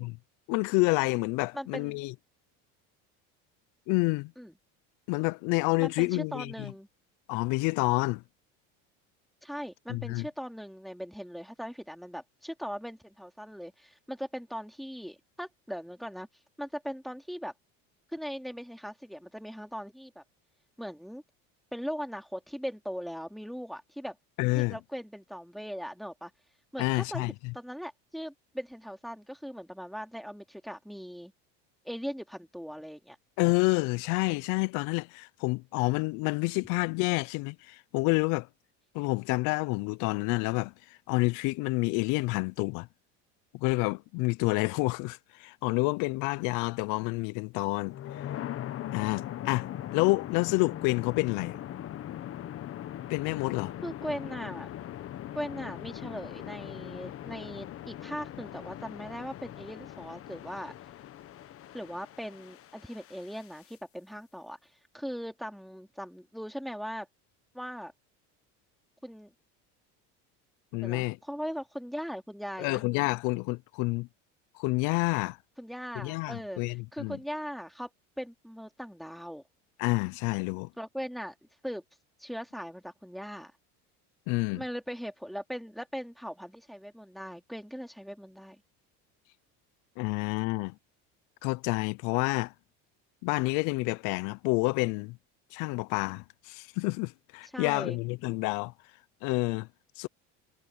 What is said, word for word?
อืม มันคืออะไรอะ? เหมือนแบบมันเปม็ัน นมี อืม อืม เหมือนแบบใน All มั New นเป็นTreat ชมืัอนตมี นหนึ่ง อ๋อ มีชื่อตอน ใช่ มอัืนเป็นชื่ออ ตอนหนึ่งใน Ben ten เลย ถ้าจำไม่ผิดอะ มันแบบชื่อตอนว่า Ben ten Thousand เลย มันจะเป็นตอนที่ ถ้า เดี๋ยวนึกก่อนนะ มันจะเป็นตอนที่แบบ คือใน ใน Ben ten Classic อะ มันจะมีทั้งตอนที่แบบ เหมือนเป็นโลกอนาคตที่ Ben โตแล้วมีลูกอะ ที่แบบ ที่ แล้ว เออ Gwen เป็นจอมเวทอะ นึกออกเปล่า? เหมืออน า ถ้าจใำชไม่ผิด ่ ๆ ตอนนั้นแหละ ชื่อ Ben ten Thousand ก็คือเหมือนประมาณว่าใน Omnitrix อะมีเอเลี่ยนอยู่ พัน ตัว อะไรอย่างเงี้ย เออ ใช่ ๆ ตอนนั้นแหละ ผม อ๋อ มัน มันไม่ใช่ภาคแยกใช่ไหม? ผมก็เลยว่าแบบ เออ ผมจำได้ว่าผมดูตอนนั้นน่ะ แล้วแบบ Omnitrix มันมีเอเลี่ยน พัน ตัว ผมก็เลยแบบมีตัวอะไร โผล่ อ๋อ นึกว่าเป็นภาคยาว แต่ว่ามันมีเป็นตอน อา อะ แล้ว แล้วสรุป Gwen เขาเป็นอะไรอะ? เป็นแม่มดเหรอ? คือ Gwen น่ะ Gwen น่ะมีเฉลยใน ในอีกภาคหนึ่ง แต่ว่าจำไม่ได้ว่าเป็น Alien Force หรือว่า หรือว่าเป็น Ultimate Alien นะ ที่แบบเป็นภาคต่ออะ คือจำ จำ รู้ใช่ไหมว่า ว่า คุณ เดี๋ยวนะ คุณแม่ เขาเรียกว่าคุณย่าหรือคุณยายเออ นะ? คุณย่า คุณ คุณ คุณ คุณย่า คุณย่า คุณย่า เออ Gwen คือืม อคุณย่าอะเขาเป็นมนุษย์ต่างดาว อา ใช่ รู้ แล้ว Gwen น่ะสืบ ส เชื้อสายมาจากคุณย่า อืม มันเลยเป็นเหตุผล แล้วเป็น แล้วเป็นเผ่าพันธุ์ที่ใช้เวทมนต์ได้ Gwen ก็เลยใช้เวทมนต์ได้ อา เข้าใจ เพราะว่าบ้านนี้ก็จะมีแปลก ๆ นะ ปู่ก็เป็นช่างประปา ใชย่าเป็น่ มนุษย์ต่างดาว เออ สุ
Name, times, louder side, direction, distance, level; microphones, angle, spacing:
voice 1, 0.5-2.1 3.9-4.3 5.1-6.7 7.3-8.2 9.9-10.2 24.4-24.8 26.8-27.3 33.4-38.5 38.9-42.9 43.5-48.3 48.9-51.6 53.1-53.7 70.7-71.2 72.6-74.1 74.5-75.4 76.0-77.2 79.8-80.7 84.3-84.6 90.0-90.7 91.4-92.5 93.2-95.2 95.5-98.7 99.2-99.7 100.0-100.1, left 25 dB, 65° left, 0.5 m, -29 dB
voice 2, 1.5-2.0 4.4-4.5 5.8-6.9 9.4-16.3 16.6-17.5 18.1-20.2 20.8-21.2 21.7-24.2 24.5-26.3 26.7-27.2 27.5-31.3 31.8-33.2 53.8-54.7 55.3-60.7 61.7-67.1 67.5-67.9 69.0-69.3 70.8-72.8 75.6-76.6 76.9-77.9 78.2-79.4 80.8-81.3 81.6-81.8 82.2-83.5 84.6-88.6 97.5-98.0, equal, ahead, 2.6 m, -39 dB
sound 1, 47.8-63.7, left 12 dB, 40° left, 1.4 m, -41 dB
cardioid pair, 125°, 33 cm